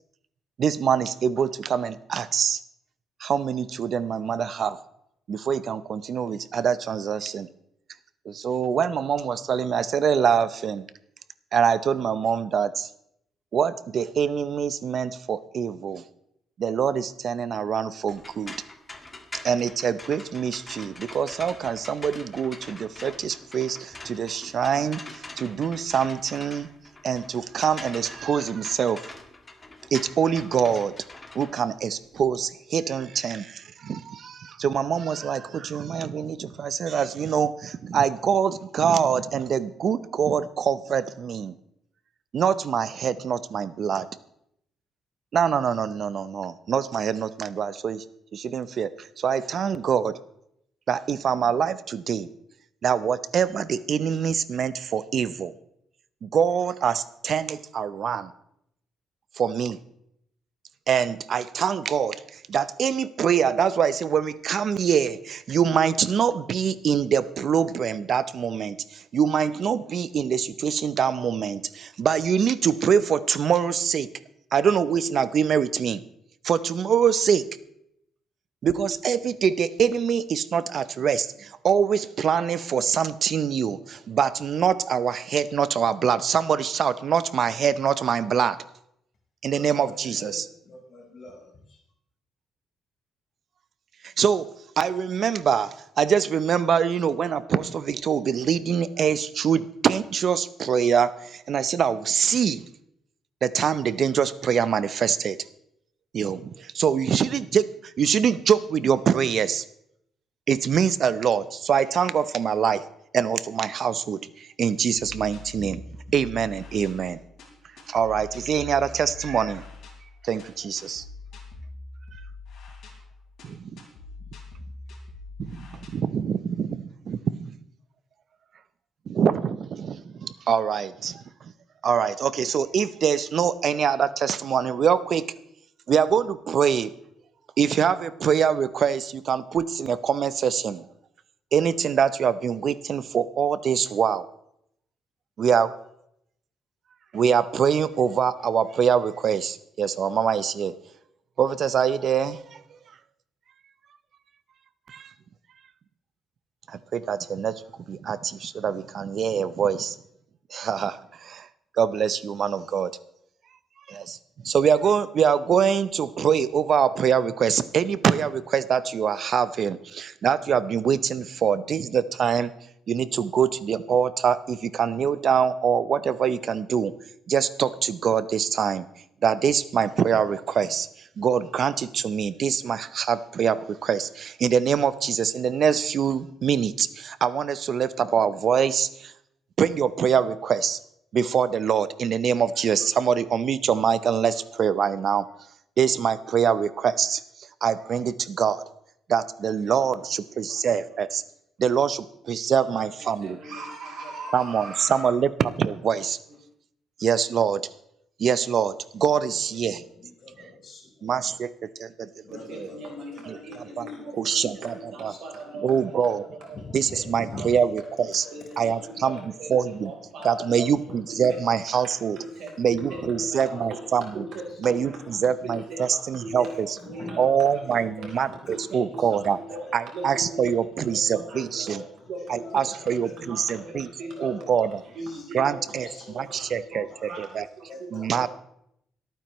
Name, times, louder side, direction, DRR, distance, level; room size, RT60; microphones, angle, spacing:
voice 1, 0.6-2.6 3.2-4.8 5.3-7.5 8.3-10.8 11.5-12.9 13.5-16.0 16.6-18.5 19.4-26.7 27.0-29.0 29.9-30.9 31.3-41.5 42.3-44.1 45.3-48.0 48.3-50.1 50.9-52.3 52.8-55.5 56.2-58.3 59.4-59.8 60.9-74.1 74.5-76.0 76.4-77.5 78.6-88.6 89.4-90.4 94.0-94.5 94.8-102.6 103.4-105.4 106.1-109.6 110.5-112.8 113.1-115.8 116.1-117.2 117.9-119.7 120.2-121.0 123.4-123.8 125.4-127.5 129.1-131.5 131.8-135.3 135.9-136.9 137.6-140.9 141.5-144.3 145.4-145.7 147.1-150.7 151.4-152.6 154.9-155.1 156.7-157.6 157.9-160.0 160.5-161.5 161.8-162.9 163.9-172.5 172.9-176.9 177.3-178.8 179.2-189.1 189.6-190.8 191.1-195.3 195.8-198.6 199.1-201.2 201.6-203.4 204.3-206.2 207.0-207.7 208.2-209.8 211.0-211.5 211.8-212.1 212.6-212.7 213.3-213.4 213.8-213.9 214.2-214.7 215.0-215.1 215.6-216.3 216.7-218.2 218.6-219.9 220.2-222.2 222.6-224.0 224.6-226.8 227.2-229.4 229.7-231.8 232.3-233.9 234.2-234.7 235.3-235.9 236.2-237.5 237.9-238.3, right 7 dB, 60° right, 15 dB, 0.6 m, -24 dB
sound 1, 18.1-32.3, left 2 dB, 20° left, 1.5 m, -43 dB
voice 2, 89.5-91.8 209.0-211.4 212.2-214.6 214.9-216.0 216.4-217.6 218.0-219.6 220.2-220.6 220.9-221.4 221.8-222.2 222.8-223.7 224.0-224.5 224.8-224.9 225.6-225.9 226.4-227.3 227.6-227.8 228.1-229.1 229.5-230.1 230.4-230.6 231.2-231.7 232.0-233.4 233.7-233.8 234.2-234.5 235.0-235.3 235.6-237.1 237.4-238.3, left 2 dB, 50° left, 1 dB, 4.6 m, -46 dB
sound 2, 114.9-125.9, left 3 dB, 75° left, 3.5 m, -43 dB
voice 3, 200.5-201.0 202.5-205.1 212.3-216.6 216.9-217.9 218.3-220.7 221.3-223.8 224.1-228.1 228.4-231.8 232.1-238.3, right 2 dB, 75° right, 0 dB, 3.8 m, -39 dB
26.5 x 9.1 x 3.1 m, 0.75 s
cardioid pair, 90°, 0 cm